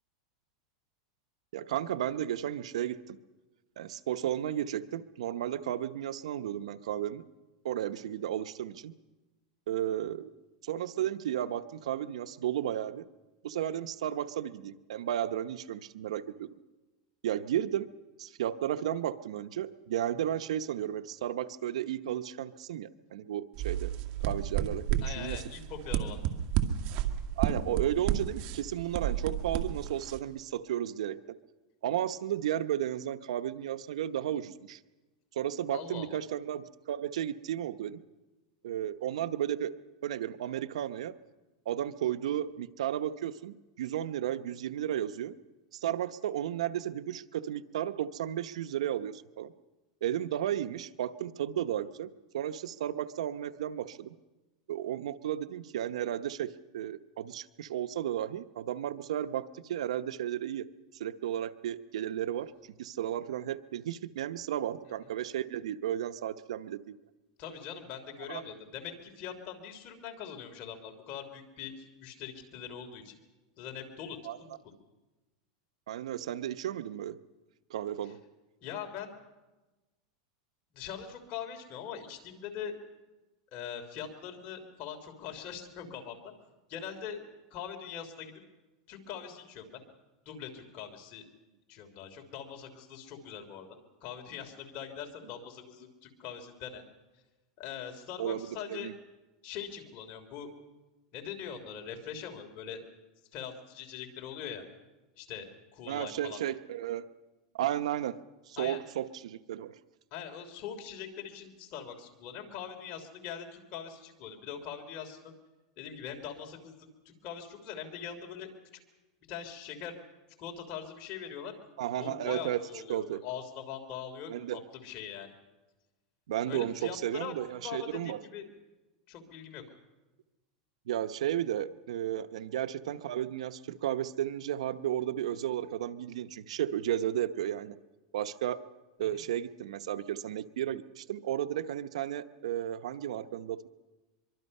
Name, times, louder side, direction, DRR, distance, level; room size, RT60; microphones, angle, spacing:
voice 1, 1.5-3.2 3.8-7.3 7.6-8.9 9.7-10.3 10.6-13.0 13.4-16.5 17.2-17.9 18.2-23.9 24.2-25.4 27.4-31.2 31.8-34.8 35.3-38.0 38.6-39.7 40.0-41.2 41.7-45.4 45.7-49.5 50.0-54.1 54.7-60.7 60.9-62.5 62.8-66.9 68.3-68.4 74.2-74.4 75.9-77.2 77.7-78.2 98.2-98.9 105.9-107.1 107.5-108.2 108.5-109.8 121.8-123.2 124.3-124.6 126.3-128.2 130.9-137.8 138.1-138.6 139.0-143.7, right 11 dB, 90° right, 13 dB, 0.8 m, -33 dB
sound 1, 23.6-30.2, right 11 dB, 50° right, 1.7 m, -32 dB
voice 2, 25.0-26.2 35.7-36.2 67.4-73.1 73.6-74.7 78.6-79.1 80.7-82.8 83.5-86.2 86.7-87.2 87.5-88.3 88.9-89.7 90.2-91.2 91.7-93.7 94.0-96.8 97.6-98.9 99.4-100.5 101.1-102.8 103.3-104.6 105.2-106.4 108.6-108.8 110.1-115.3 115.8-118.5 119.3-120.0 120.4-121.5 122.0-125.3 126.5-127.3 127.6-128.5 129.1-129.6 139.1-139.2, left 8 dB, 40° left, 4 dB, 3.2 m, -42 dB
24.0 x 23.5 x 5.5 m, 1.1 s
supercardioid pair, 145°, 3 cm